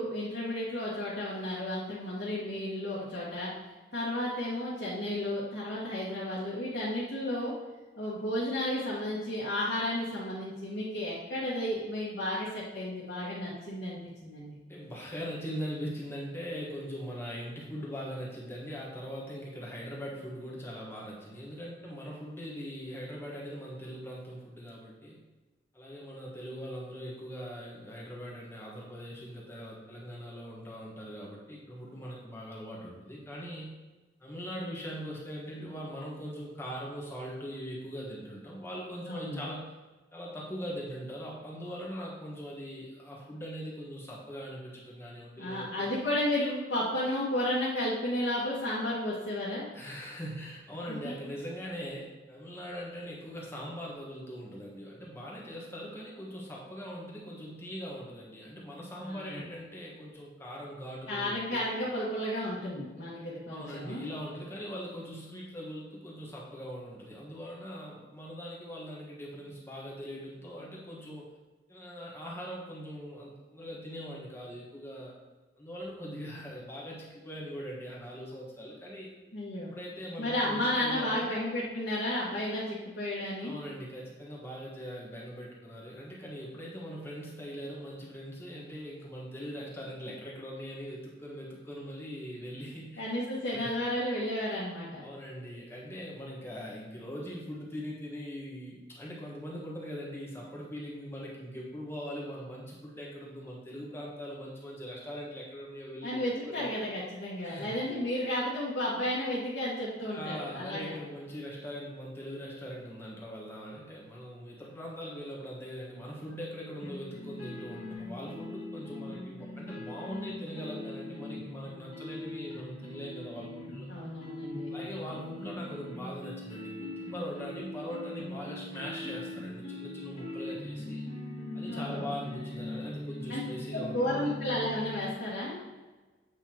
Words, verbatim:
ఇంటర్మీడియట్లో ఒక చోట ఉన్నారు, అంతకు ముందర మీ ఇల్లు ఒక చోట, తర్వాత ఏమో చెన్నైలో, తర్వాత హైదరాబాద్లో. వీటన్నిటిలో భోజనానికి సంబంధించి, ఆహారానికి సంబంధించి మీకు ఎక్కడది మీకు బాగా సెట్ అయింది, బాగా నచ్చింది అనిపించిందండి? బాగా నచ్చింది అనిపించిందంటే కొంచెం మన ఇంటి ఫుడ్ బాగా నచ్చిందండి. ఆ తర్వాత ఇంక ఇక్కడ హైదరాబాద్ ఫుడ్ కూడా చాలా బాగా నచ్చింది. ఎందుకంటే మన ఫుడ్ ఇది హైదరాబాద్ అనేది మన తెలుగు ప్రాంతం ఫుడ్ కాబట్టి. అలాగే మన తెలుగు వాళ్ళందరూ ఎక్కువగా హైదరాబాద్ అండ్ ఆంధ్రప్రదేశ్ ఇంకా తె తెలంగాణలో ఉంటా ఉంటారు కాబట్టి ఇక్కడ ఫుడ్ మనకు బాగా అలవాటు ఉంటుంది. కానీ తమిళనాడు విషయానికి వస్తే ఏంటంటే వా మనం కొంచెం కారం, సాల్ట్ ఇవి ఎక్కువగా తింటుంటాం. వాళ్ళు కొంచెం అవి అవును. చాలా చాలా తక్కువగా తింటుంటారు. అందువలన నాకు కొంచెం అది ఆ ఫుడ్ అనేది కొంచెం సప్పగా అనిపించడం కానివ్వండి, ఆ! లేదంటే అది కూడా మీరు పప్పను, కూరను కలిపిన లోపల సాంబార్ పోసేవారా? అవునండి. అక్కడ నిజంగానే తమిళనాడు అంటేనే ఎక్కువగా సాంబార్ తగులుతూ ఉంటదండి. అంటే బానే చేస్తారు. కానీ కొంచెం సప్పగా ఉంటది. కొంచెం తీయగా ఉంటదండి. అంటే మన సాంబార్ ఆహా! ఏంటంటే కొంచెం కారం ఘాటుగా కారం ఉంటది. కారంగా, పుల్ల పుల్లగా ఉంటుంది. మనకిది కొంచెం అవునండి. ఇలా ఉంటది. కానీ వాళ్ళది కొంచెం స్వీట్ తగులుతూ కొంచెం సప్పగా ఉంటది. అందువలన మన దానికి, వాళ్ళ దానికి డిఫరెన్స్ బాగా తెలియడంతో అంటే కొంచెం ఆహ్, ఆహారం కొంచెం అంత తొందరగా తినేవాడిని కాదు. ఎక్కువగా అందువలన కొద్దిగా బాగా చిక్కిపోయాను గూడండి ఆ నాలుగు సంవత్సరాలు. కానీ అయ్యో! ఎప్పుడైతే మరి మనకి అమ్మా, నాన్న తెలుస్తుంది బాగా బెంగ పెట్టుకున్నారా? అబ్బాయి ఇలా చిక్కిపోయాడని? అవునండి. ఖచ్చితంగా బాగా చే బెంగ పెట్టుకున్నారు. అంటే కానీ ఎప్పుడైతే మన ఫ్రెండ్స్ తగిలారో మంచి ఫ్రెండ్స్ అంటే ఇంక మన తెలుగు రెస్టారెంట్‌లు ఎక్కడెక్కడ ఉన్నాయని వెతుక్కొని, వెతుక్కొని మరీ వెళ్ళి కనీసం శనాధారాలు వెళ్ళేవారనమాట. అవునండి. అంటే మనకా ఇంక రోజు ఈ ఫుడ్ తిని, తిని అంటే కొంతమందికుంటది గదండీ! ఈ సప్పడి ఫీలింగ్ మనకి ఇంకెప్పుడు పోవాలి, మన మంచి ఫుడ్ ఎక్కడుందో, మన తెలుగు ప్రాంతాలు మంచి, మంచి రెస్టారెంట్‌లు ఎక్కడున్నాయో వెళ్లి అని వెతుక్కొని వెతుకుతారు గదా! ఖచ్చితంగా. లేదంటే మీరు కాకపోతే ఇంకో అబ్బాయైనా వెతికి అది చెప్తూ ఆ! ఉంటారు. అరే! అలాగా. ఇక్కడ మంచి రెస్టారెంట్ మన తెలుగు రెస్టారెంట్ ఉందంటరా వెళ్దాం అంటే, మనం ఇతర ప్రాంతాలకు వెళ్ళినప్పుడు అంతే గదండీ! మన ఫుడ్ ఎక్కడెక్కడుందో వెతుక్కొని తింటూ ఉంటాం. వాళ్ళ ఫుడ్ కొంచెం మనకి బ అంటే బావున్నయి తినగలం గానండి, మనకి మనకు నచ్చలేనివి మనం తినలేం గదా! వాళ్ళ ఫుడ్‌లో. అవునవునండి. అలాగే వాళ్ళ ఫుడ్‌లో నాకొకటి బాగా నచ్చిందండి. గుత్తి పరోటాని, పరోటాని బాగా స్మాష్ చేస్తారండి. చిన్న, చిన్న ముక్కలుగా చేసి అది చాలా ఓహో! బా అనిపించింది. అది కొంచెం అంటే స్పైసీగా కూర ఉంటుంది. ముక్కలు అలా ఏమన్నా వేస్తారా?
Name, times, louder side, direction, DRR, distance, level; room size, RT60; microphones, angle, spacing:
voice 1, 0.0-3.5 3.9-7.5 8.0-14.6 39.1-39.4 45.4-49.7 50.9-51.0 59.0-59.4 61.1-64.0 79.3-79.7 80.2-83.5 93.0-95.0 106.0-110.9 123.9-124.7 131.7-132.1 133.3-133.4 133.7-135.6, left 1 dB, 65° left, -8 dB, 1.6 m, -33 dB
voice 2, 14.7-25.2 25.7-33.7 34.2-39.7 40.1-45.9 49.7-61.6 63.5-71.3 71.7-75.2 75.6-79.1 79.7-81.3 83.4-93.2 93.5-93.8 95.0-106.7 107.4-108.0 110.1-123.9 124.7-131.1 131.5-134.4, equal, 15° left, -4 dB, 1.4 m, -41 dB
sound 1, 116.8-135.1, left 1 dB, 30° left, 1.8 m, -41 dB
8.1 x 5.6 x 2.9 m, 1.3 s
head